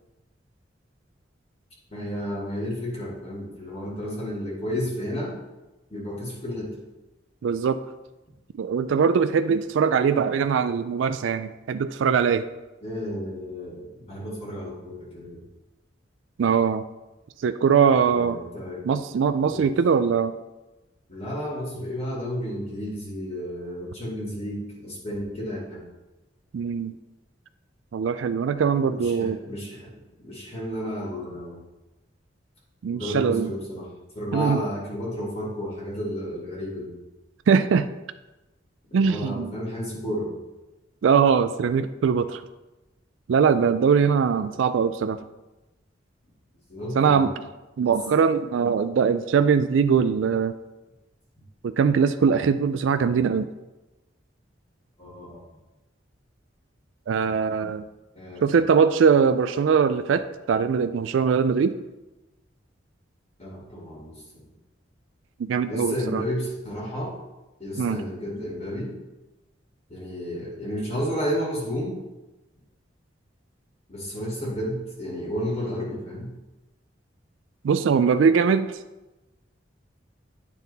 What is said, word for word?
ما هي ما هي دي الفكرة، فاهم؟ اللي هو انت مثلا اللي كويس في هنا يبقى كويس في كل حتة. بالظبط. وانت برضو بتحب انت تتفرج عليه بقى بعيدا عن الممارسه، يعني تحب تتفرج على ايه؟ إيه، بحب اتفرج على كورة كده كده. اه بس الكرة إيه، انت؟ مصر مصري كده ولا؟ لا لا، مصر ايه بقى؟ دوري انجليزي، تشامبيونز ليج، اسباني كده يعني. مم. والله حلو، انا كمان مش ح... برضو. مش ح... مش حامل انا مش الدوري المصري شلل. بصراحة. اتفرج بقى على كليوباترا وفاركو والحاجات ال- الغريبة دي. اه فاهم، حجز كورة. اه سيراميكا كليوباترا. لا لا، ده الدوري هنا صعب قوي بصراحه. بس بالظبط انا يعني. حاسس. مؤخرا آه، ده الشامبيونز ليج وال- والكام كلاسيكو الاخير دول بصراحه جامدين قوي. اه آه آه، شفت انت ماتش برشلونه اللي فات بتاع ريال مدريد، برشلونه ريال مدريد؟ لا طبعا بس. جامد قوي لسه بصراحه. امبابي بصراحة يستاهل مم. بجد امبابي. يعني يعني مش عاوز اقول عليه انه مظلوم، بس هو لسه بجد يعني ولا نور ارمي، فاهم؟ بص هو مبابي جامد،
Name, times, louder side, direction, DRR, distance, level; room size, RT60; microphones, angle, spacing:
voice 1, 1.9-5.3 5.9-6.8 12.8-15.4 18.0-18.9 19.4-19.7 21.1-25.8 28.9-31.6 32.9-33.9 34.2-36.9 38.9-40.3 44.3-44.4 46.7-47.3 47.8-47.9 55.0-55.5 58.2-58.6 63.4-64.4 65.7-67.1 67.6-68.9 69.9-71.9 73.9-76.3, equal, 35° left, -4 dB, 1.8 m, -32 dB
voice 2, 7.4-7.8 8.6-12.5 16.4-16.8 17.4-18.4 18.8-20.3 26.5-26.9 27.9-29.4 32.8-33.5 34.3-34.6 37.5-37.9 38.9-39.5 41.0-42.4 43.3-45.2 47.0-47.3 47.8-50.5 51.6-53.5 57.1-57.8 58.4-61.8 65.4-66.2 67.8-68.0 77.6-78.7, right 6 dB, 80° right, 11 dB, 0.3 m, -21 dB
9.8 x 4.3 x 4.0 m, 1.1 s
head